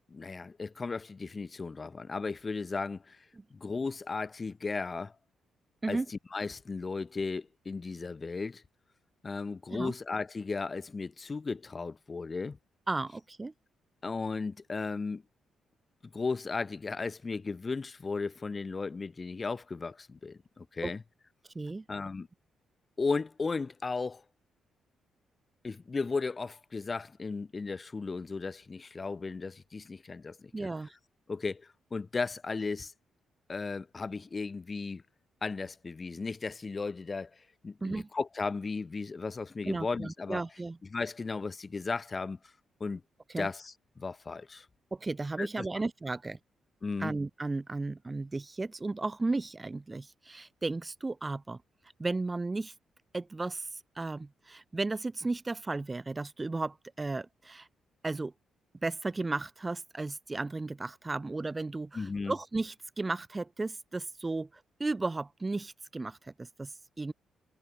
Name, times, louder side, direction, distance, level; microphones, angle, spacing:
voice 1, 0.1-3.2 3.5-5.1 5.9-8.6 9.2-12.6 14.0-15.2 16.0-21.0 21.9-22.3 23.0-24.2 25.6-30.7 31.3-32.9 33.5-35.0 35.4-40.4 40.9-42.4 42.8-43.0 43.4-44.7 45.4-45.7 46.8-47.1 61.9-62.3, left 4 dB, 30° left, 1.4 m, -35 dB
voice 2, 12.9-13.5 20.8-20.9 21.6-21.8 30.5-30.9 37.8-38.1 39.6-40.8 43.3-43.5 44.9-46.4 47.0-51.6 52.0-52.7 53.1-57.7 58.0-58.3 58.8-67.1, right 3 dB, 20° right, 0.4 m, -34 dB
cardioid pair, 115°, 0 cm